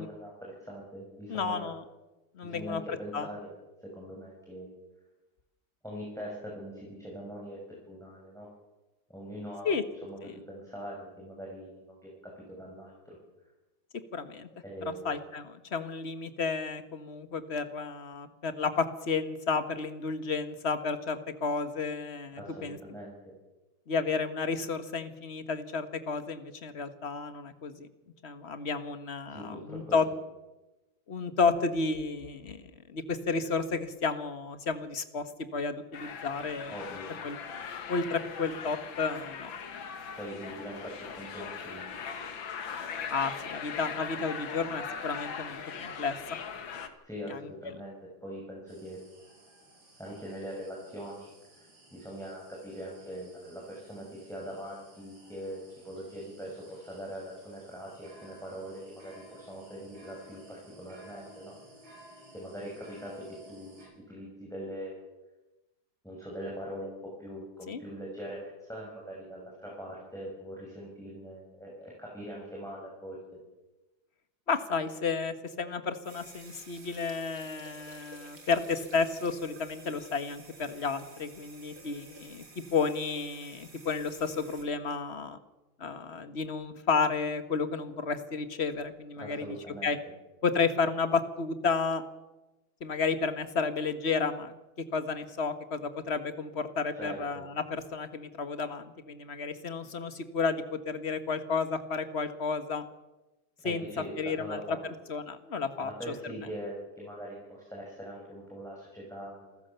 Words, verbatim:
vengono apprezzate. No, Bisogna no, non bisogna vengono anche apprezzate. pensare, secondo me, che ogni testa, come si dice da noi, è tribunale, no, ognuno ha Sì, il suo modo di sì. pensare che magari non viene capito dall'altro. Sicuramente, però sai Ehm c'è u c'è un limite comunque per per la pazienza, per l'indulgenza, per certe cose. Tu pensi Assolutamente. di avere una risorsa infinita di certe cose, invece in realtà non è così. ceh, abbiamo un Sì, un purtroppo è tot così. un tot di di queste risorse che stiamo siamo disposti poi ad utilizzare, Ovvio. oltre quel oltre quel tot no. Poi diventa più complessivo. Ah sì, la vita la vita oggigiorno è sicuramente molto complessa. Sì, E anche assolutamente. Poi penso che anche nelle relazioni bisogna capire anche la la persona che si ha davanti, che tipologia di peso possa dare ad alcune frasi, alcune parole che magari possono ferirla più particolarmente, no, che magari è capitato che tu utilizzi delle non so, delle parole un po' più con Sì. più leggerezza e magari dall'altra parte può risentirne e e capire anche male a volte. Ma sai, se se sei una persona sensibile per te stesso, solitamente lo sei anche per gli altri, quindi ti ti poni ti poni lo stesso problema, uhm, di non fare quello che non vorresti ricevere. Quindi magari dici: "Okay, Assolutamente. potrei fare una battuta che magari per me sarebbe leggera, ma che cosa ne so, che cosa potrebbe comportare per Certo. la persona che mi trovo davanti." Quindi magari se non sono sicura di poter dire qualcosa, fare qualcosa E senza dici: "Ah, ferire non la un'altra faccio." persona, non la Ma faccio per pensi me. che che magari possa essere anche un po' la società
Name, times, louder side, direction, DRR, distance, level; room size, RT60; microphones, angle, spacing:
voice 1, 0.0-1.7 2.4-3.5 3.8-4.7 5.8-8.5 9.1-9.7 10.0-13.2 14.6-15.0 22.4-23.3 29.3-30.0 36.7-37.1 40.2-42.0 47.0-49.0 50.0-51.6 51.9-61.6 62.3-64.9 66.0-73.2 89.2-90.1 96.9-97.4 103.6-104.9 105.8-109.6, equal, ahead, -3 dB, 5.7 m, -42 dB
voice 2, 1.3-1.8 2.3-3.3 9.6-9.8 10.2-10.3 14.1-14.5 15.0-22.8 23.9-27.9 28.2-30.0 31.1-32.6 32.9-35.2 35.5-36.7 37.2-37.4 37.9-39.5 43.1-46.1 47.3-47.4 47.6-47.7 67.7-67.8 74.5-85.4 85.8-89.6 89.8-90.0 90.4-92.0 92.8-94.5 94.9-102.8 103.6-103.9 104.2-104.8 105.1-106.1, left 4 dB, 35° left, 10 dB, 1.6 m, -32 dB
sound 1, 35.9-46.9, left 6 dB, 90° left, 2.3 m, -40 dB
sound 2, 48.7-63.9, right 1 dB, 80° right, 7.8 m, -56 dB
sound 3, 76.0-84.6, right 3 dB, 60° right, 3.7 m, -52 dB
27.5 x 15.0 x 7.0 m, 1.1 s
omnidirectional pair, 2.1 m